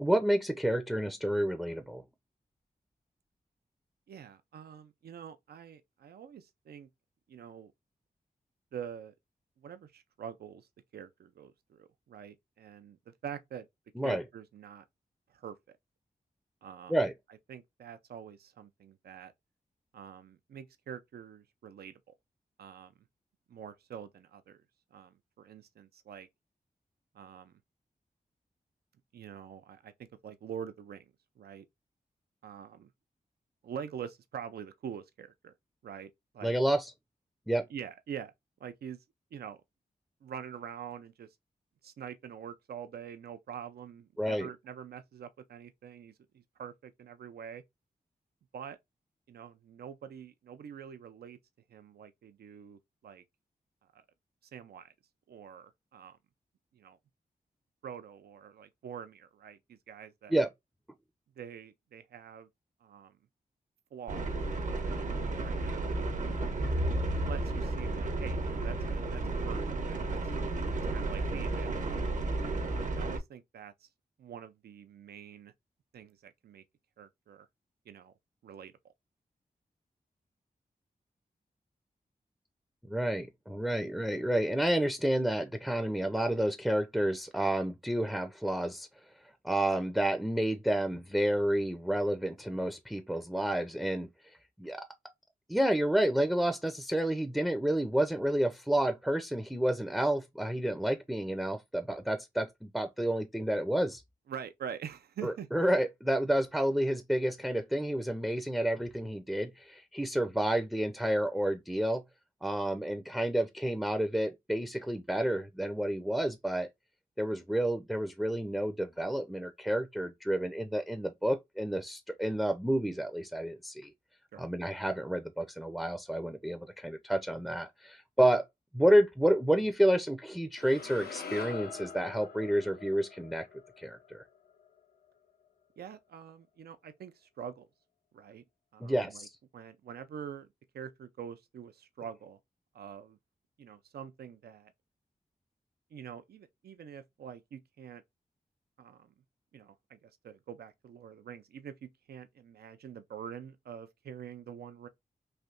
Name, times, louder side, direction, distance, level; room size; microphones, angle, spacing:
voice 1, 0.0-2.0 14.0-14.2 16.9-17.1 36.4-36.9 37.5-37.6 44.2-44.5 60.3-60.5 82.9-88.9 89.4-94.9 95.5-104.0 105.2-112.0 112.4-116.7 117.2-123.9 124.4-128.4 128.7-133.5 133.8-134.2 138.8-139.3, right 1 dB, ahead, 0.5 m, -30 dB
voice 2, 4.1-6.9 7.3-7.7 8.7-9.1 9.6-10.7 10.9-13.7 14.0-14.8 15.3-15.6 16.6-16.9 17.5-19.3 19.9-22.1 22.6-22.9 23.5-24.6 24.9-26.3 27.1-27.6 29.1-31.1 31.4-31.7 32.4-32.9 33.6-35.5 35.8-36.5 37.7-38.3 38.6-39.0 39.3-39.6 40.2-41.4 41.8-47.6 48.5-48.8 49.3-51.4 51.7-53.2 53.9-54.0 54.4-54.9 55.3-56.2 56.7-57.0 57.8-60.3 61.4-62.5 62.8-63.2 63.9-64.3 64.8-65.1 65.4-65.8 67.2-70.2 70.9-72.1 72.7-73.9 74.2-75.5 75.9-76.6 77.0-77.5 77.9-78.1 78.4-78.7 101.2-101.4 104.3-105.5 124.3-124.4 135.8-137.7 138.1-138.4 138.7-139.3 139.5-140.5 140.7-142.4 142.7-143.2 143.6-144.7 145.9-148.0 148.8-149.1 149.5-154.9, right 8 dB, 85° right, 0.4 m, -45 dB
sound 1, 64.1-73.2, right 2 dB, 50° right, 0.7 m, -32 dB
sound 2, 130.6-134.8, left 6 dB, 80° left, 0.7 m, -44 dB
3.2 x 2.7 x 2.4 m
cardioid pair, 50°, 16 cm